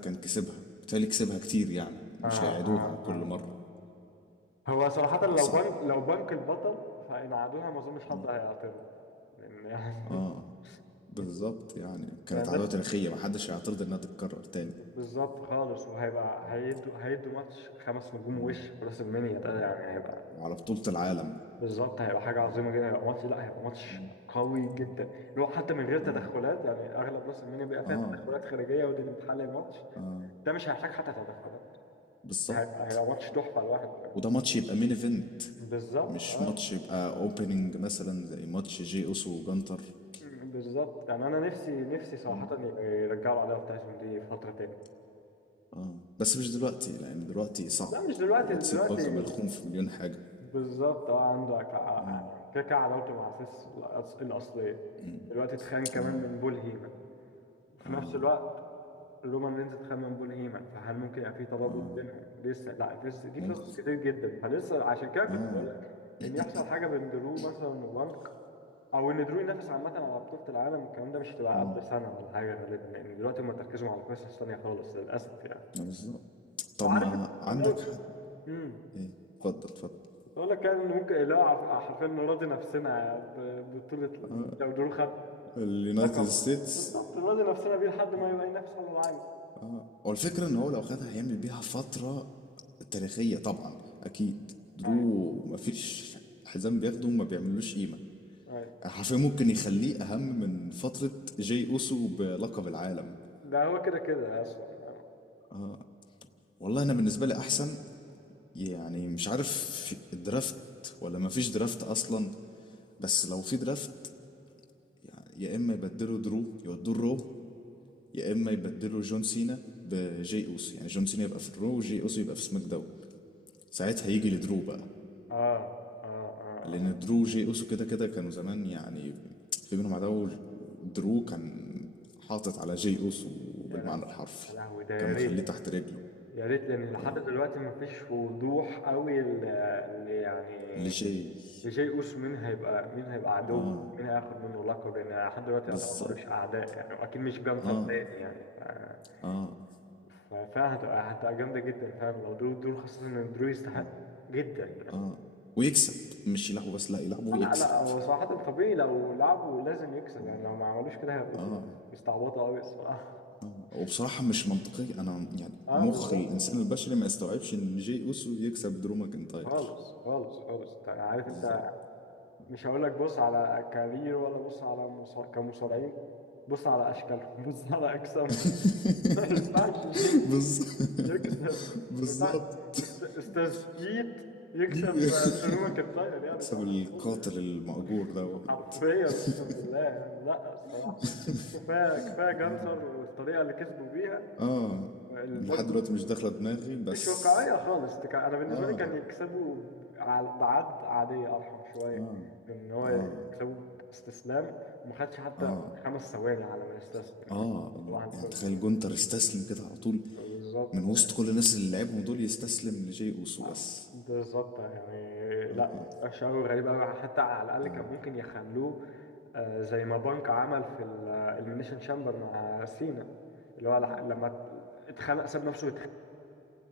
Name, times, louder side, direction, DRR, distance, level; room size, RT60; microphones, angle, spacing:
voice 1, 0.0-3.5 5.4-5.5 8.1-8.3 10.0-10.4 11.1-14.7 16.4-16.5 18.3-18.6 19.4-19.7 20.3-21.4 23.9-24.1 26.0-26.3 27.9-28.2 30.0-30.3 32.2-32.6 34.1-35.5 36.1-40.2 42.3-42.5 45.7-48.0 48.5-50.2 52.0-52.3 55.0-55.3 55.9-56.2 57.8-58.2 61.7-62.0 63.4-63.6 65.3-65.7 66.2-66.4 67.4-67.5 71.5-71.8 75.7-76.2 76.8-77.7 78.9-79.1 79.4-79.9 84.3-84.5 85.6-86.9 89.6-92.3 92.9-94.4 94.8-96.2 96.4-98.0 98.8-103.2 105.5-105.8 106.6-107.8 108.5-110.5 110.8-112.3 113.0-113.9 115.0-117.3 118.1-122.9 123.7-124.9 126.6-129.2 129.5-131.9 132.2-134.5 135.0-136.0 137.0-137.2 140.7-141.6 143.5-143.9 145.7-146.2 147.6-147.9 149.2-149.5 153.7-153.9 154.9-155.2 155.6-156.0 156.3-157.6 160.2-160.4 161.3-161.7 163.4-169.5 171.3-171.5 172.4-172.5 178.3-179.5 179.9-181.1 181.5-182.4 182.7-183.4 184.7-185.8 186.5-188.4 189.2-189.3 189.6-189.7 190.8-191.6 192.0-192.2 192.4-192.7 194.4-194.9 195.3-197.3 198.5-198.8 201.9-202.3 202.8-203.2 205.4-205.7 207.3-210.3 210.7-213.9 215.5-215.6 217.6-217.9, left 2 dB, 30° left, 5 dB, 0.8 m, -32 dB
voice 2, 2.2-3.2 4.7-6.8 7.1-8.8 9.4-10.2 11.4-11.5 12.3-12.6 14.6-14.7 15.0-20.2 21.6-24.0 24.3-25.1 25.4-28.0 28.3-29.7 30.5-31.6 32.5-34.2 35.6-36.7 40.2-44.7 47.9-49.3 50.5-54.8 55.3-56.9 57.8-58.4 59.2-65.7 66.2-68.2 68.9-75.6 76.8-77.2 77.5-77.8 78.5-78.8 80.4-85.2 86.0-86.3 86.8-89.2 94.8-95.0 98.5-98.7 103.4-105.0 125.3-125.7 126.0-126.9 133.7-133.9 134.5-135.4 136.3-140.9 141.6-143.7 144.0-149.0 150.3-153.9 154.3-154.9 157.3-161.6 162.1-163.1 165.7-166.2 169.4-169.7 170.0-171.7 172.5-175.9 176.5-178.4 179.2-180.2 181.0-181.6 182.1-182.4 183.1-184.1 184.5-186.5 186.9-187.3 187.8-187.9 188.5-191.0 191.7-194.2 195.1-195.8 196.9-202.0 202.5-203.6 203.9-204.6 204.8-205.5 205.8-207.1 207.9-208.6 210.2-210.7 210.9-211.1 213.4-213.7 213.9-219.0 219.3-223.1 223.6-225.9, left 3 dB, 85° left, 6 dB, 1.1 m, -32 dB
28.5 x 16.0 x 9.2 m, 2.9 s
head